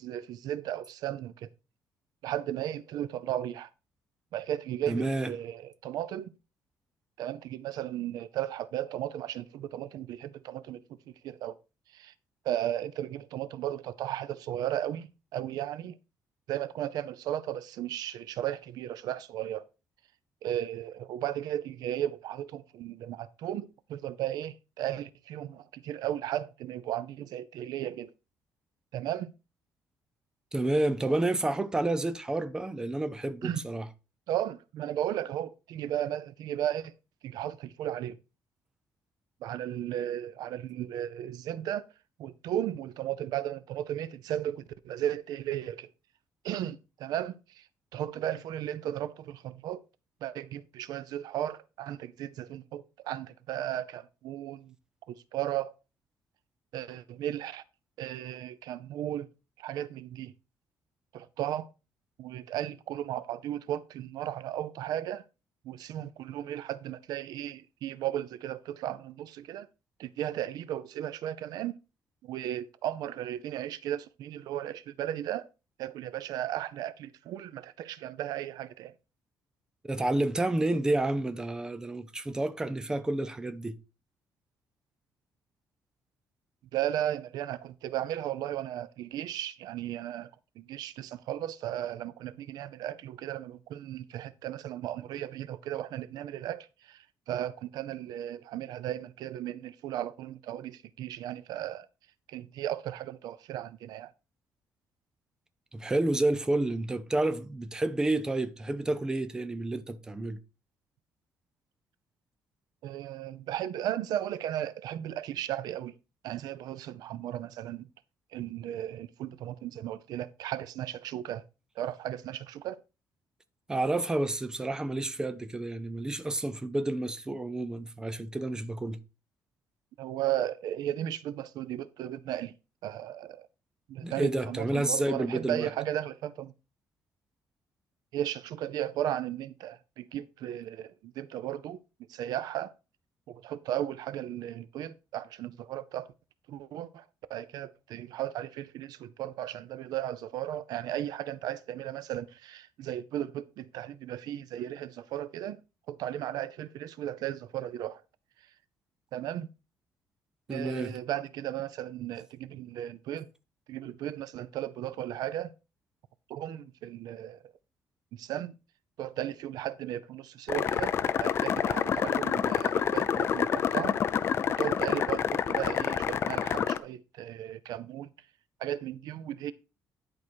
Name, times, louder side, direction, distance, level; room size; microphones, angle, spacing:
voice 1, 0.0-1.5 2.2-3.7 4.3-6.3 7.2-10.8 11.2-11.6 11.9-12.1 12.4-16.0 16.5-19.7 20.4-28.1 28.9-29.3 33.4-33.6 34.3-36.9 37.2-38.2 39.4-41.9 42.2-45.9 46.4-47.7 47.9-49.8 50.2-54.7 55.1-55.7 56.7-57.6 58.0-59.3 59.6-60.3 61.1-61.7 62.2-65.2 65.6-69.7 70.0-71.8 72.2-75.5 75.8-78.9 86.7-90.3 90.6-101.9 102.3-104.1 112.8-115.9 116.2-117.9 118.3-121.4 121.8-122.8 130.0-132.5 132.8-133.5 133.9-136.5 138.1-141.8 142.1-142.7 143.3-146.1 146.5-155.6 155.9-158.0 159.1-159.5 160.5-163.3 163.7-165.5 166.3-167.4 168.1-168.5 169.0-170.9 171.2-174.0 174.6-178.1 178.6-179.5, right 12 dB, 85° right, 0.6 m, -35 dB
voice 2, 4.9-5.3 30.5-33.9 79.8-83.8 105.7-110.4 123.7-129.0 134.0-135.7 160.5-160.9, right 2 dB, 10° right, 0.6 m, -30 dB
sound 1, 170.5-176.8, left 8 dB, 40° left, 0.5 m, -28 dB
11.0 x 4.8 x 4.5 m
cardioid pair, 175°, 7 cm